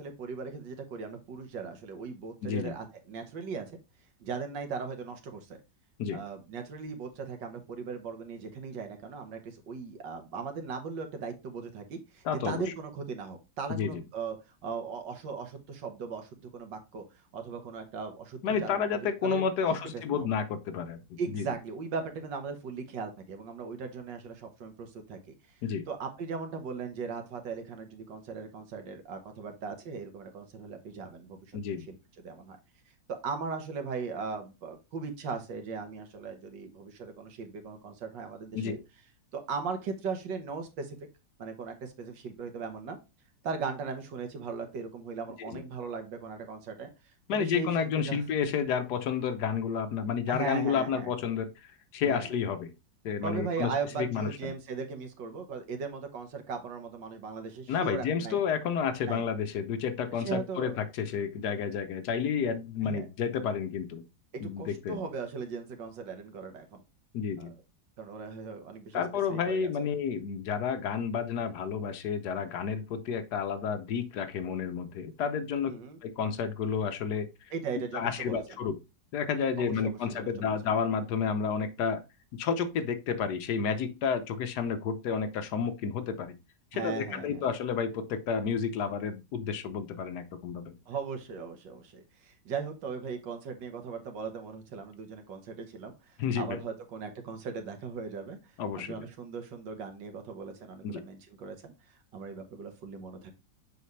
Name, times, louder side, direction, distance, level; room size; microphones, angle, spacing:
voice 1, 0.0-3.8 4.2-5.6 6.1-14.4 14.6-17.0 17.3-18.8 19.2-20.3 21.2-25.2 25.9-31.6 31.9-32.0 32.2-32.6 33.2-38.8 39.3-41.0 41.4-43.0 43.4-48.2 50.3-51.2 52.1-52.3 53.2-58.4 59.1-59.3 60.2-60.8 62.8-63.1 64.3-66.8 67.4-67.5 68.0-69.0 69.3-69.9 75.7-76.0 77.5-78.4 79.6-80.6 86.7-87.5 90.9-98.4 98.8-101.7 102.1-103.3, right 5 dB, 85° right, 1.8 m, -38 dB
voice 2, 2.4-2.8 6.0-6.2 12.2-12.6 13.7-14.0 18.4-21.0 21.3-21.5 25.6-25.8 31.5-31.9 38.5-38.8 45.4-45.6 47.3-52.7 53.0-53.7 54.0-54.5 57.7-64.0 64.4-65.0 67.1-67.5 68.9-75.7 76.0-77.3 77.9-78.8 79.1-82.0 82.4-86.3 86.7-90.7 96.2-96.6 98.6-98.9 100.8-101.0, left 6 dB, 70° left, 1.3 m, -31 dB
6.7 x 4.8 x 3.1 m
omnidirectional pair, 1.9 m